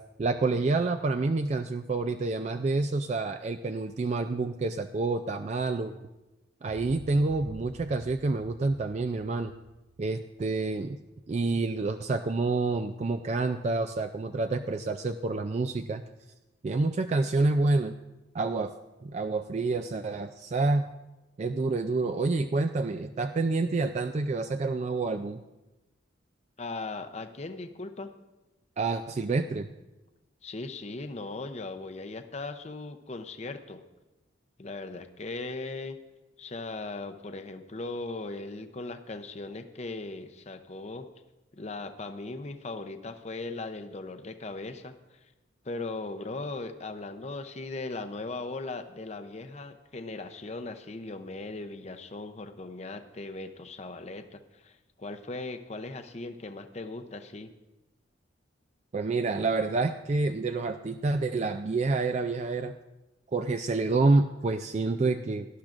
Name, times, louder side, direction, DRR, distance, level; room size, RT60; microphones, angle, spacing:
voice 1, 0.2-5.9 6.6-9.5 10.0-11.0 11.3-16.0 16.6-18.0 18.3-18.7 19.0-20.9 21.4-25.4 28.8-29.7 58.9-62.8 63.3-65.5, right 3 dB, 35° right, 7 dB, 0.3 m, -28 dB
sound 1, 6.7-11.0, right 3 dB, 80° right, 0.8 m, -49 dB
voice 2, 26.6-28.1 30.4-33.8 34.6-36.0 36.4-41.1 41.5-45.3 45.6-57.5, left 3 dB, 35° left, 7 dB, 0.6 m, -38 dB
18.0 x 12.0 x 2.5 m, 1.0 s
head